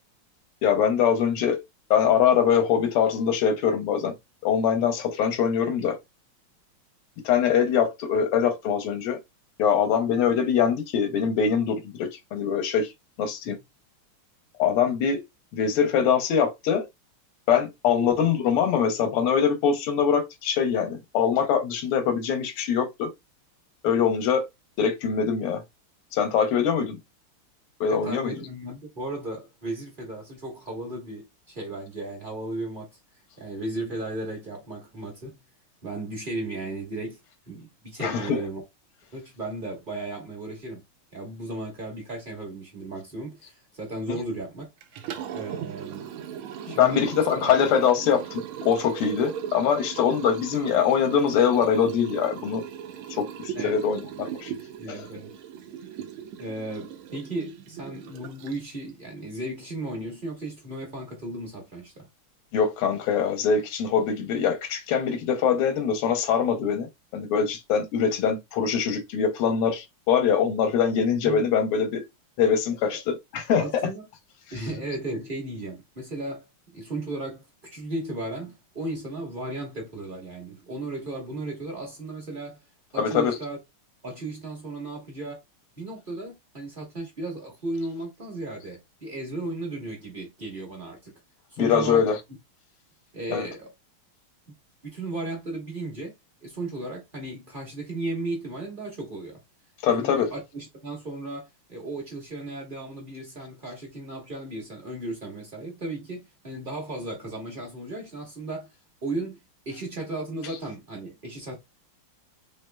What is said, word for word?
Ya ben de az önce ben ara ara böyle hobi tarzında şey yapıyorum bazen. Online'dan satranç oynuyorum da bir tane el yaptı, el attım az önce. Ya adam beni öyle bir yendi ki benim beynim durdu direkt. Hani böyle şey nasıl diyeyim? Adam bir vezir fedası yaptı. Ben anladım durumu ama mesela bana öyle bir pozisyonda bıraktı ki şey yani. Almak dışında yapabileceğim hiçbir şey yoktu. Öyle olunca direkt gümledim ya. Sen takip ediyor muydun? Böyle Ya oynuyor takip muydun? ettim ben de. Bu arada Vezir Fedası çok havalı bir şey bence yani havalı bir mat. Yani Vezir Feda ederek yapmak matı. Ben düşerim yani direkt bir tekme böyle mat. Ben de bayağı yapmaya uğraşırım. Ya bu zamana kadar birkaç tane yapabilmişimdir maksimum. Zaten zordur yapmak. Ee, Ben bir iki Şimdi defa kale fedası yaptım. O çok iyiydi. Ama işte onu da bizim ya, oynadığımız el var, el o değil yani. Bunu çok üst evet, seviyede oynayanlar var. evet, evet. Ee, peki sen bu, bu işi yani zevk için mi oynuyorsun yoksa hiç turnuvaya falan katıldın mı satrançta? Yok kanka ya, zevk için hobi gibi. Ya küçükken bir iki defa denedim de sonra sarmadı beni. Hani böyle cidden üretilen proje çocuk gibi yapılanlar var ya, onlar falan gelince beni ben böyle bir hevesim kaçtı. Aslında evet evet şey diyeceğim. Mesela e, sonuç olarak küçüklüğünden itibaren o insana varyant depoluyorlar yani. Onu öğretiyorlar, bunu öğretiyorlar. Aslında mesela Tabii tabii. açılışlar, açılıştan sonra ne yapacağı bir noktada hani satranç biraz akıl oyunu olmaktan ziyade bir ezber oyununa dönüyor gibi geliyor bana artık. Sonuç Biraz olarak öyle. e, Evet. bütün varyantları bilince e, sonuç olarak hani karşıdakini yenme ihtimalin daha çok oluyor. Tabii Çünkü tabii. açılıştan sonra e, o açılışların eğer devamını bilirsen, karşıdakinin ne yapacağını bilirsen, öngörürsen vesaire tabii ki hani daha fazla kazanma şansın olacağı için aslında oyun eşit çatı altında zaten hani eşit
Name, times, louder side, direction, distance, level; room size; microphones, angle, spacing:
voice 1, 0.6-1.6 1.9-4.1 4.4-6.0 7.2-9.2 9.6-12.9 13.2-13.6 14.6-15.2 15.5-16.9 17.5-23.1 23.8-24.5 24.8-25.6 26.1-27.0 27.8-28.4 38.0-38.4 44.1-44.2 46.8-52.6 53.1-54.5 54.9-55.1 62.5-66.9 67.1-72.0 72.4-73.9 74.5-74.7 83.0-83.4 91.6-92.2 93.3-93.5 99.8-100.3, left 7 dB, 90° left, 1.7 m, -23 dB
voice 2, 17.8-18.1 27.9-32.9 33.4-35.4 35.8-37.2 37.5-38.6 39.1-40.8 41.1-44.7 45.3-46.1 46.6-47.2 53.5-53.9 54.8-55.4 56.4-62.1 71.0-71.4 72.9-73.0 73.6-74.0 74.5-76.4 76.7-82.6 82.9-83.6 84.0-85.4 85.8-91.1 91.5-92.0 93.1-93.7 94.8-96.1 96.4-99.4 99.9-108.7 109.0-109.4 109.6-111.5, right 2 dB, 30° right, 1.2 m, -35 dB
Liquid, 44.8-58.9, right 9 dB, 80° right, 1.5 m, -38 dB
4.1 x 3.4 x 2.2 m
omnidirectional pair, 2.4 m